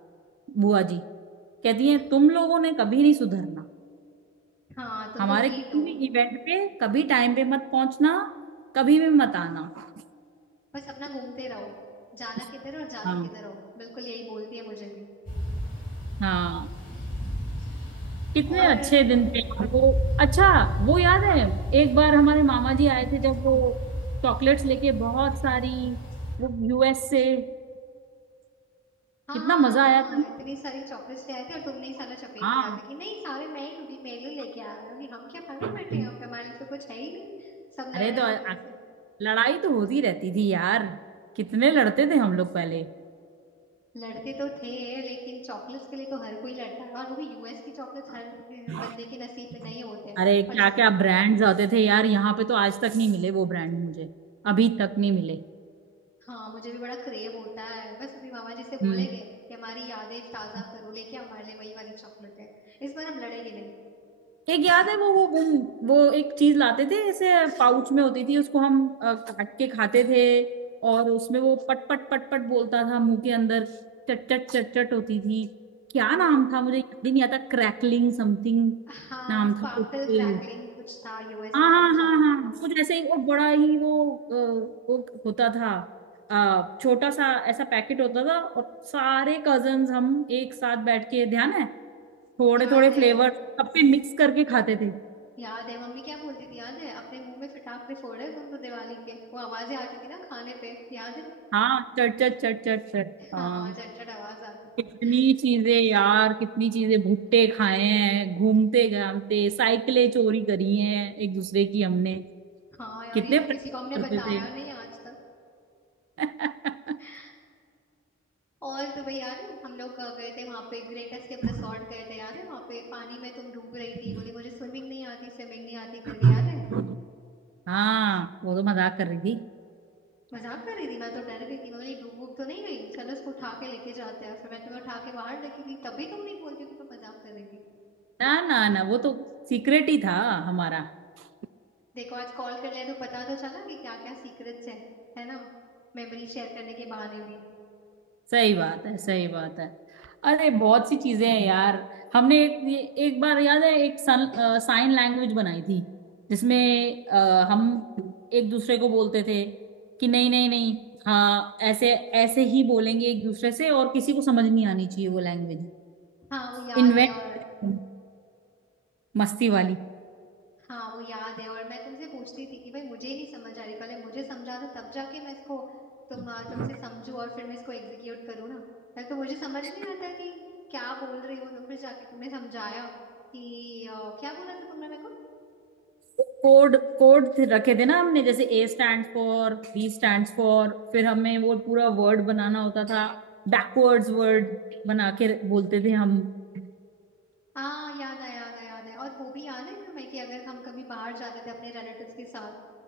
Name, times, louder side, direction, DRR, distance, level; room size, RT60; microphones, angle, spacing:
voice 1, 0.5-1.0 1.6-3.7 5.2-8.3 8.7-9.9 13.0-13.3 16.2-16.7 18.3-23.8 24.2-26.0 26.4-27.5 29.3-30.2 32.4-32.8 35.6-36.1 37.9-38.6 39.2-41.0 41.4-42.9 48.7-48.9 50.2-54.1 54.4-55.4 58.8-59.1 64.5-70.5 70.8-73.7 74.1-75.5 75.9-78.8 79.3-80.4 81.5-85.9 86.3-88.7 88.9-91.7 92.4-93.3 93.6-95.0 101.5-103.8 104.8-112.3 113.1-113.5 114.0-114.5 116.2-117.0 121.4-121.7 124.1-124.2 126.1-127.0 127.7-129.4 138.2-139.2 139.5-140.9 148.3-149.7 150.2-151.9 152.1-155.9 156.3-159.6 160.0-165.7 166.8-167.1 167.6-167.8 169.1-169.9 176.5-176.7 186.4-193.2 193.5-194.6 194.8-196.7, right 7 dB, 75° right, 17 dB, 0.3 m, -22 dB
voice 2, 4.8-6.0 10.7-11.7 12.1-15.1 18.5-19.4 29.3-38.7 43.9-50.2 50.5-50.6 56.2-63.7 76.1-76.3 78.9-82.1 82.4-82.6 92.5-93.2 95.4-101.3 103.2-105.2 112.8-115.1 117.0-117.3 118.6-126.6 130.3-137.6 141.9-144.8 145.2-145.5 145.9-147.4 166.3-167.4 170.7-175.6 176.1-178.6 179.0-180.4 180.7-182.9 183.3-185.0 197.5-202.5, equal, 10° left, -1 dB, 2.1 m, -38 dB
sound 1, 15.3-26.4, equal, 50° left, 4.0 m, -31 dB
21.0 x 14.5 x 3.3 m, 2.6 s
head